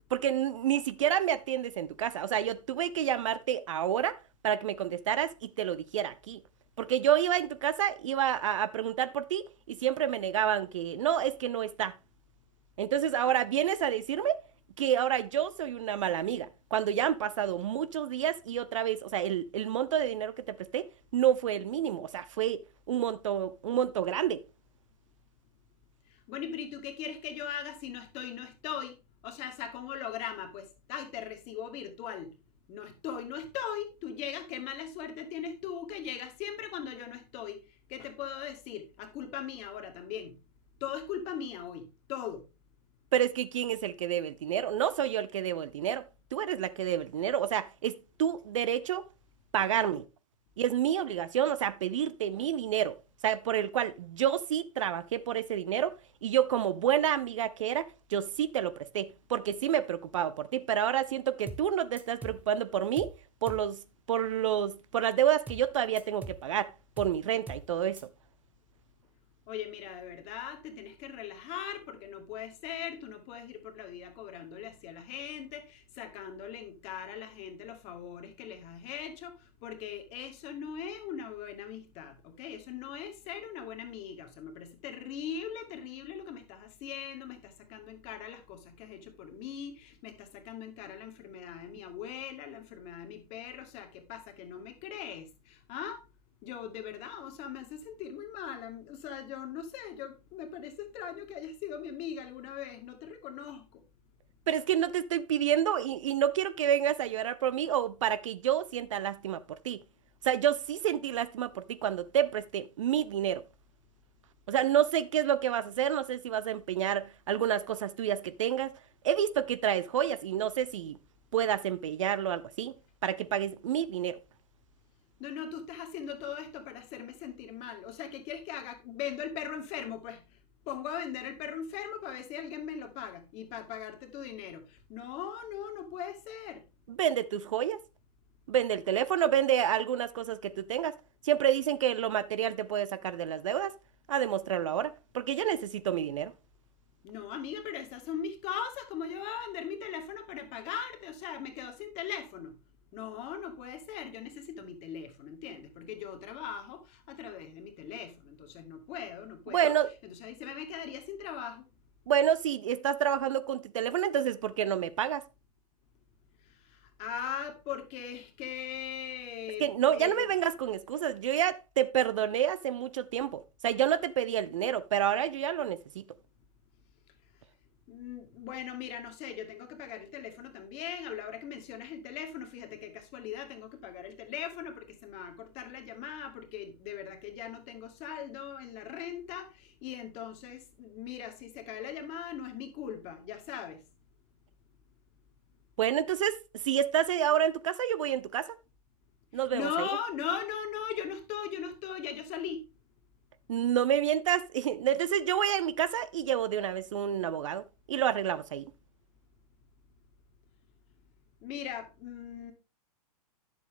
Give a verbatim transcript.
porque ni siquiera me atiendes en tu casa. O sea, yo tuve que llamarte ahora para que me contestaras y te lo dijera aquí. Porque yo iba en tu casa, iba a, a preguntar por ti y siempre me negaban que no, es que no está. Entonces ahora vienes a decirme que ahora yo soy una mala amiga, cuando ya han pasado muchos días y otra vez, o sea, el, el monto de dinero que te presté no fue el mínimo, o sea, fue un monto, un monto grande. Bueno, pero ¿y tú qué quieres que yo haga si no estoy, no estoy? O sea, saco un holograma, pues, ay, te recibo virtual. No estoy, no estoy. Tú llegas, qué mala suerte tienes tú, que llegas siempre cuando yo no estoy. ¿Qué te puedo decir? A culpa mía ahora también. Todo es culpa mía hoy, todo. Pero es que ¿quién es el que debe el dinero? No soy yo el que debo el dinero. Tú eres la que debe el dinero. O sea, es tu derecho pagarme. Y es mi obligación, o sea, pedirte mi dinero. O sea, por el cual yo sí trabajé por ese dinero y yo como buena amiga que era, yo sí te lo presté, porque sí me preocupaba por ti, pero ahora siento que tú no te estás preocupando por mí, por los, por los, por las deudas que yo todavía tengo que pagar, por mi renta y todo eso. Oye, mira, de verdad te tienes que relajar porque no puede ser, tú no puedes ir por la vida cobrándole así a la gente, sacándole en cara a la gente los favores que les has hecho, porque eso no es una buena amistad, ¿ok? Eso no es ser una buena amiga, o sea, me parece terrible, terrible lo que me estás haciendo, me estás sacando en cara las cosas que has hecho por mí, me estás sacando en cara la enfermedad de mi abuela, la enfermedad de mi perro, o sea, ¿qué pasa? ¿Que no me crees? ¿Ah? Yo, de verdad, o sea, me hace sentir muy mal, o sea, yo no sé, yo me parece extraño que hayas sido mi amiga alguna vez, no te reconozco. Pero es que no te estoy pidiendo y, y no quiero que vengas a llorar por mí o para que yo sienta lástima por ti. O sea, yo sí sentí lástima por ti cuando te presté mi dinero. O sea, no sé qué es lo que vas a hacer, no sé si vas a empeñar algunas cosas tuyas que tengas. He visto que traes joyas y no sé si puedas empeñarlo o algo así para que pagues mi dinero. No, no, tú estás haciendo todo esto para hacerme sentir mal. O sea, ¿qué quieres que haga? Vendo el perro enfermo, pues pongo a vender el perro enfermo para ver si alguien me lo paga y para pagarte tu dinero. No, no, no puede ser. Vende tus joyas, vende el teléfono, vende algunas cosas que tú tengas. Siempre dicen que lo material te puede sacar de las deudas. A demostrarlo ahora, porque yo necesito mi dinero. No, amiga, pero esas son mis cosas. ¿Cómo yo voy a vender mi teléfono para pagarte? O sea, me quedo sin teléfono. No, no puede ser, yo necesito mi teléfono, ¿entiendes? Porque yo trabajo a través de mi teléfono, entonces no puedo, no puedo. Bueno, entonces ahí se me quedaría sin trabajo. Bueno, si estás trabajando con tu teléfono, entonces ¿por qué no me pagas? Ah, porque es que... Es que no, ya no me vengas con excusas, yo ya te perdoné hace mucho tiempo. O sea, yo no te pedí el dinero, pero ahora yo ya lo necesito. Bueno, mira, no sé, yo tengo que pagar el teléfono también. Ahora que mencionas el teléfono, fíjate qué casualidad, tengo que pagar el teléfono porque se me va a cortar la llamada, porque de verdad que ya no tengo saldo en la renta y entonces, mira, si se cae la llamada no es mi culpa, ya sabes. Bueno, entonces, si estás ahora en tu casa, yo voy en tu casa. Nos vemos no, ahí. No, no, no, yo no estoy, yo no estoy, ya yo salí. No me mientas. Entonces yo voy a mi casa y llevo de una vez un abogado y lo arreglamos ahí. Mira, mmm...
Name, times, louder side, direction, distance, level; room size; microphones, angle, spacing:
voice 1, 0.1-4.2 4.4-6.4 6.8-11.9 12.8-14.4 14.8-20.9 21.1-22.6 22.9-24.4 43.1-46.0 46.3-49.1 49.5-50.0 50.6-53.0 53.2-55.9 56.2-63.1 63.4-63.8 64.1-66.7 67.0-68.1 104.5-109.8 110.2-113.4 114.5-118.8 119.0-121.0 121.3-122.7 123.0-124.2 136.9-137.8 138.5-140.9 141.2-143.7 144.1-146.3 159.5-159.9 162.1-165.2 169.6-176.0 195.8-198.5 199.3-199.9 203.5-208.7, right 10 dB, 50° right, 0.7 m, -29 dB
voice 2, 26.3-28.9 29.2-32.3 32.7-37.6 37.9-40.4 40.8-42.4 69.5-79.3 79.6-96.0 96.4-103.8 125.2-130.2 130.7-136.6 147.0-152.5 152.9-159.7 160.0-161.7 167.0-170.3 177.9-193.8 199.4-202.6 211.4-212.5, left 9 dB, 30° left, 2.0 m, -40 dB
sound 1, 61.5-61.7 62.0-62.5 63.0-63.2 63.5-63.7 65.5-65.7 66.0-66.5 67.0-67.2 67.5-67.7 68.0-68.1, right 3 dB, 10° right, 0.9 m, -42 dB
11.0 x 7.4 x 3.6 m
figure-of-eight pair, 110°, 20 cm